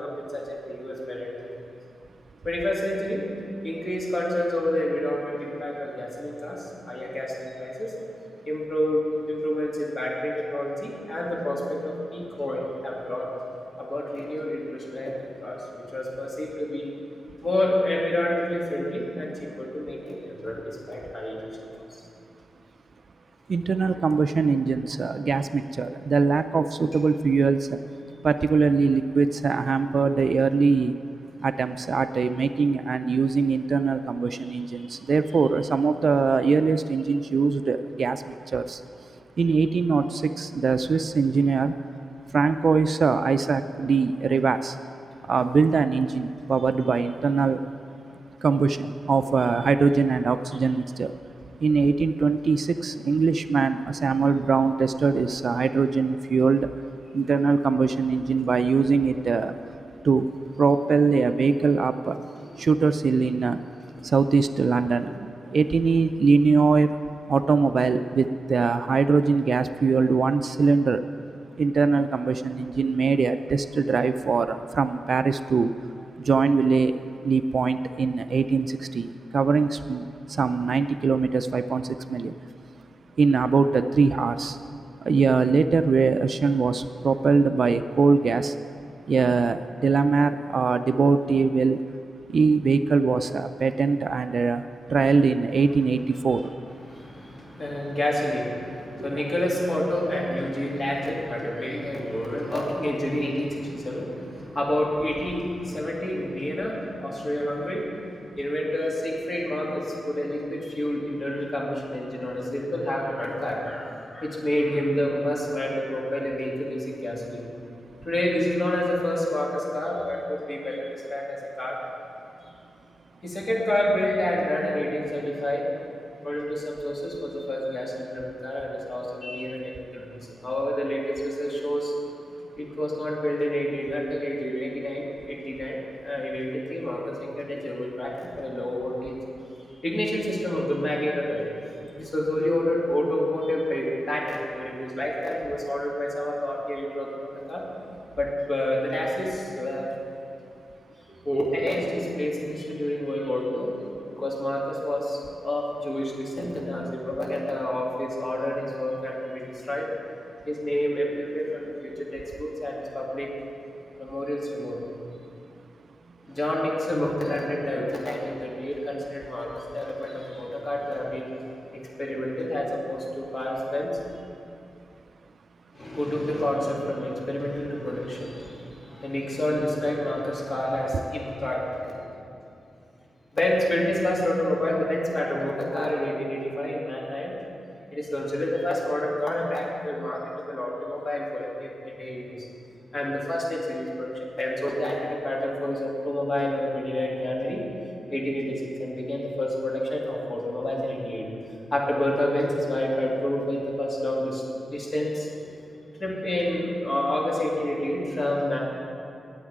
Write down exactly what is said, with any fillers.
with such a thing was better. twenty-first century, increased concerns over the environmental impact of gasoline cars, higher gasoline prices, improved improvements in battery technology, and the prospect of e-coin have brought about renewed interest in electric cars, which was perceived to be more environmentally friendly and cheaper to maintain despite high emission costs. Internal combustion engines, uh, gas mixture. The lack of suitable fuels, particularly liquids, uh, hampered the early attempts at uh, making and using internal combustion engines. Therefore, some of the earliest engines used gas mixtures. In eighteen oh six, the Swiss engineer Francois uh, Isaac de Rivaz uh, built an engine powered by internal combustion of uh, hydrogen and oxygen mixture. In eighteen twenty-six, Englishman Samuel Brown tested his uh, hydrogen-fueled internal combustion engine by using it uh, to propel a vehicle up Shooter's Hill in uh, southeast London. Attini Linear automobile with a hydrogen gas-fueled one-cylinder internal combustion engine made a test drive for from Paris to Joinville-le-Pont in eighteen sixty, covering some ninety kilometers (five point six million) in about three hours. A later version was propelled by coal gas. A Delamare uh, Debauteville e-vehicle was uh, patented and uh, trialed in eighteen eighty-four. Uh, gasoline. So Nicholas Otto and Eugene Lancet participated in Roland working engine in eighteen sixty-seven. About eighteen seventy in Vienna, Austria-Hungary, inventor Siegfried Marcus put a liquid-fueled internal combustion engine on a simple half-ton car, which made him the first man to propel a vehicle using gasoline. Today, this is known as the first Marcus car, but could be better described as a car. The second car built and run in eighteen seventy-five, according to some sources, was the first gasoline-driven car and is housed in the Vienna Technical Museum. However, the latest research shows it was not built in eighteen eighty-nine, eighty-nine uh, in eighty-three, Marcus entered a German patent for a low voltage ignition system of the magnetic coil. This was only ordered automotive patent during his lifetime. It was ordered by some authority in the car, but uh, the Nazis uh, alleged his place in history during World War Two because Marcus was of Jewish descent. The Nazi propaganda office ordered his work and to be destroyed. His name appeared from the future textbooks and his public memorials removed. John Nixon of the London Times in nineteen thirty-eight considered Marcus' development of motor car to have been experimental as opposed to Carl Benz, who took the concept from experimental to production. And Nixon described Marcus' car as "it car." Benz built his first automobile, the Benz Pato motor car, in eighteen eighty-five in Mannheim. It is considered the first modern car and practical marketable automobile for everyday use, and the first in series production. Benz was the active pattern for his automobile on twenty-ninth January eighteen eighty-six and began the first production of automobiles in eighty-eight. After Bertha Benz, his wife had proved with the first long distance trip in uh, August eighteen eighty-eight from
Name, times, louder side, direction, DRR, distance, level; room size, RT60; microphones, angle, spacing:
voice 1, 0.0-1.5 2.4-3.2 3.6-7.9 8.4-13.3 13.8-15.1 15.4-16.9 17.4-21.7 34.8-34.9 62.4-62.5 64.0-64.1 96.8-107.9 108.4-117.4 118.0-121.8 123.2-125.6 126.2-131.9 132.6-139.2 139.8-141.5 142.0-147.7 148.2-149.9 151.2-153.7 154.1-159.9 160.4-163.3 164.0-164.8 166.3-171.3 172.0-174.2 175.7-182.0 183.3-187.4 187.9-192.5 192.9-197.6 198.1-201.3 201.7-205.3 206.0-208.6, left 1 dB, 35° left, -4 dB, 2.7 m, -29 dB
voice 2, 23.5-27.8 28.2-30.9 31.4-38.8 39.4-41.8 42.3-44.8 45.3-47.6 48.4-51.1 51.6-56.7 57.1-59.5 60.0-60.3 60.6-62.2 62.6-63.6 64.0-66.9 67.3-71.0 71.6-75.7 76.2-82.3 83.2-84.6 85.0-88.6 89.1-91.8 92.3-96.5 99.1-99.2, right 4 dB, 60° right, 11 dB, 0.3 m, -22 dB
19.5 x 7.9 x 3.7 m, 2.6 s
cardioid pair, 95°, 0 cm